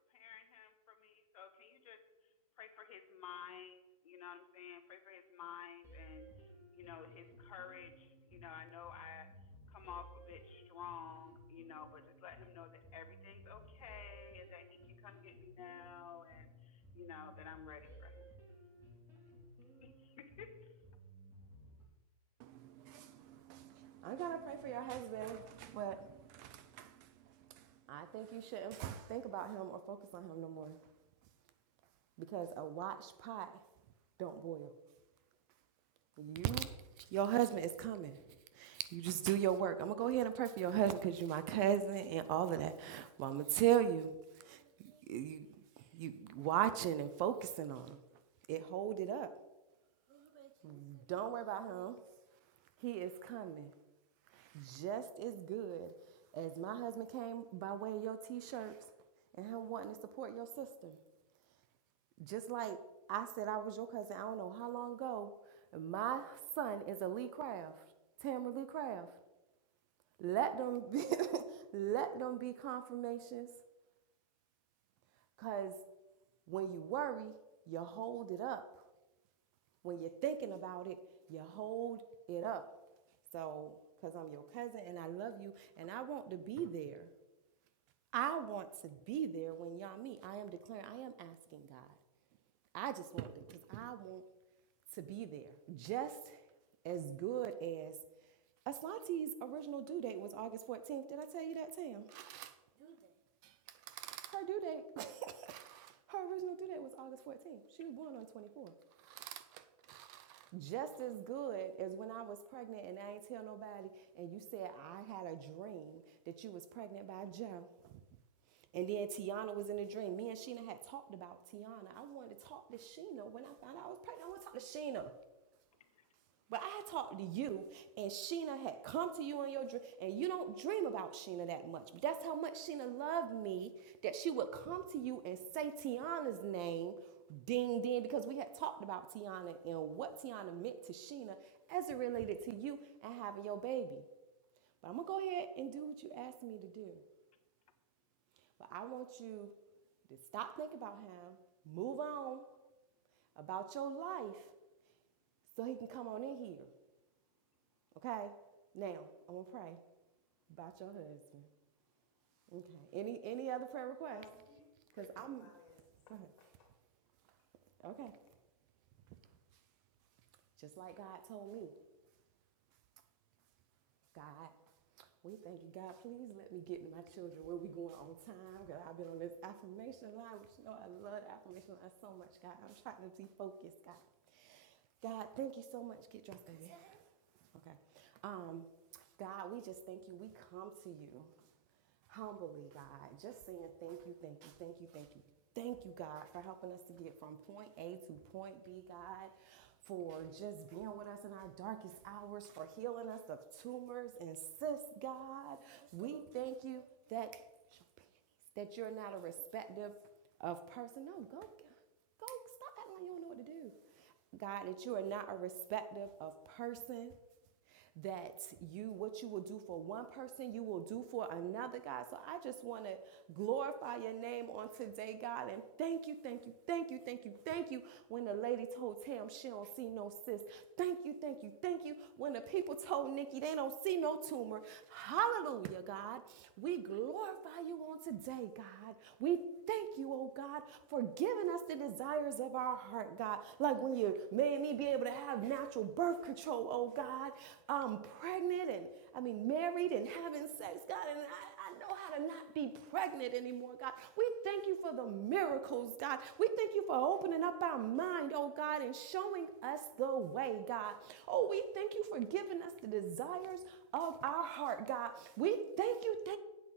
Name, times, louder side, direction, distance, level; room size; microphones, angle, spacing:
voice 1, 0.1-2.0 2.6-6.3 6.7-9.3 9.7-18.3 19.8-20.7 125.8-126.0 154.4-154.5, left 8 dB, 70° left, 1.3 m, -53 dB
sound 1, 5.8-21.8, right 1 dB, 15° right, 2.3 m, -58 dB
voice 2, 22.4-23.4 24.0-30.8 32.2-33.6 34.2-34.7 36.2-38.2 38.5-45.5 45.8-48.0 48.5-49.3 50.1-52.0 52.8-53.7 54.3-55.9 56.3-58.9 59.4-61.0 62.2-62.8 63.1-67.8 68.2-69.1 70.2-73.5 75.4-75.8 76.5-77.4 77.7-78.7 79.8-81.0 81.3-82.0 82.3-82.7 83.3-83.7 84.0-87.1 88.1-91.9 92.7-94.2 94.9-96.4 96.8-98.0 98.7-103.1 103.4-118.0 118.7-125.2 126.5-144.0 144.8-147.0 148.6-149.5 150.1-151.4 151.7-152.5 153.4-154.5 155.6-156.7 158.0-158.4 158.7-159.8 160.5-161.5 162.5-164.2 165.0-165.4 166.1-166.2 167.8-168.2 170.6-171.7 174.1-174.5 175.0-184.0 184.3-184.7 185.0-187.0 187.7-188.7 188.9-191.3 192.1-195.1 195.6-207.4 207.7-208.1 208.6-209.9 210.4-211.7 212.2-214.1 214.4-217.1 217.7-239.4 239.7-266.4, right 10 dB, 30° right, 0.5 m, -40 dB
voice 3, 164.1-166.7 168.2-168.3, left 4 dB, 50° left, 3.1 m, -61 dB
8.3 x 5.6 x 7.8 m
hypercardioid pair, 155°, 19 cm